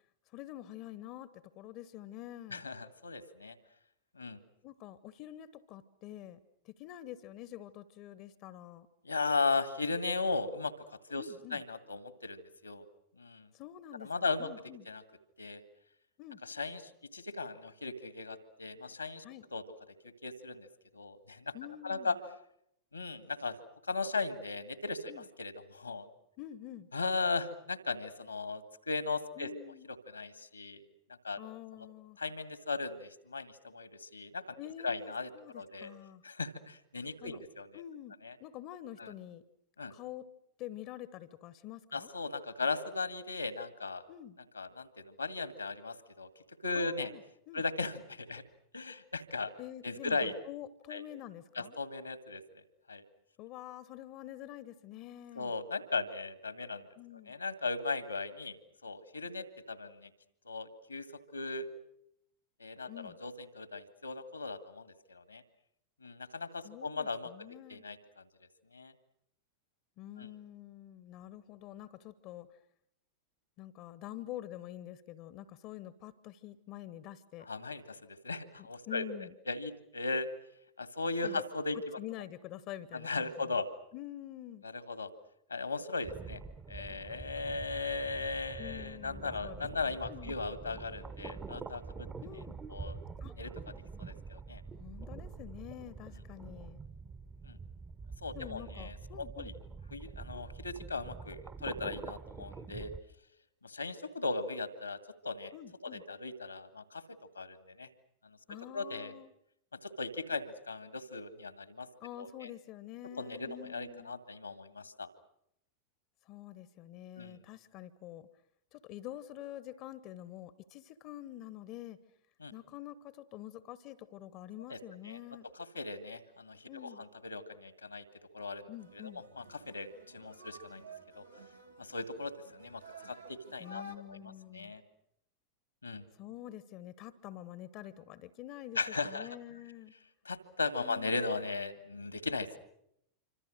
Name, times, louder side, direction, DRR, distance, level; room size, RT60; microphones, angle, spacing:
voice 1, 0.3-2.6 4.6-6.4 6.6-8.9 11.2-11.6 13.5-14.9 16.2-16.4 19.2-19.5 21.5-22.2 25.1-25.2 26.4-26.9 29.4-29.9 31.4-32.2 34.6-36.2 37.2-37.4 37.7-38.1 38.4-39.4 39.9-40.3 40.6-42.1 44.1-44.4 46.7-47.2 47.5-47.6 49.6-51.8 53.4-55.5 57.0-57.4 62.9-63.2 66.6-67.8 70.0-72.5 73.6-77.5 78.6-79.3 81.2-81.4 82.0-83.6 83.9-84.6 88.6-90.4 92.2-92.6 93.2-93.3 94.8-96.8 98.3-99.5 100.3-100.5 105.5-106.0 108.5-109.3 112.0-114.2 116.2-118.3 118.7-122.0 122.5-125.5 126.7-127.0 128.7-129.2 133.6-134.7 136.1-138.8 139.0-139.9 140.8-141.5, left 13 dB, 40° left, 16 dB, 1.1 m, -47 dB
voice 2, 2.5-3.6 4.2-4.4 9.0-10.7 11.1-11.2 11.5-12.8 13.2-13.5 14.0-14.5 14.9-15.0 15.4-15.6 16.4-16.8 17.1-19.2 19.5-19.6 20.2-20.7 20.9-21.5 21.8-22.2 22.9-23.6 23.9-26.1 26.9-29.5 30.1-30.8 31.2-31.4 32.2-34.6 34.8-35.9 36.2-37.7 38.2-38.3 39.0-39.1 39.8-39.9 41.9-44.0 44.5-46.3 46.6-47.1 47.5-48.4 48.7-49.5 49.8-50.3 50.9-51.0 51.6-52.6 52.9-53.0 55.4-56.9 57.3-58.6 58.8-60.1 60.5-61.1 61.3-61.7 62.6-65.4 66.0-67.3 67.7-68.0 68.7-68.9 70.2-70.3 77.5-79.0 79.5-80.3 80.8-82.0 82.9-83.7 84.6-85.1 85.5-86.4 86.7-92.1 92.7-93.0 93.4-93.5 94.0-94.6 97.4-97.6 98.2-99.5 99.9-102.9 103.6-105.0 105.2-105.5 105.8-107.9 108.2-108.4 108.7-109.1 109.8-111.9 112.2-112.5 113.2-115.1 117.2-117.4 122.4-122.5 124.7-124.8 125.0-125.2 125.7-128.0 128.3-128.6 128.9-129.1 129.4-131.2 131.8-134.8 135.8-136.0 138.8-139.3 140.3-142.6, left 3 dB, 80° left, 13 dB, 2.0 m, -37 dB
sound 1, 86.0-103.0, right 5 dB, 20° right, 1.1 m, -46 dB
sound 2, 128.8-134.0, equal, 85° right, 2.3 m, -52 dB
27.0 x 25.5 x 6.5 m, 0.75 s
figure-of-eight pair, 90°, 0 cm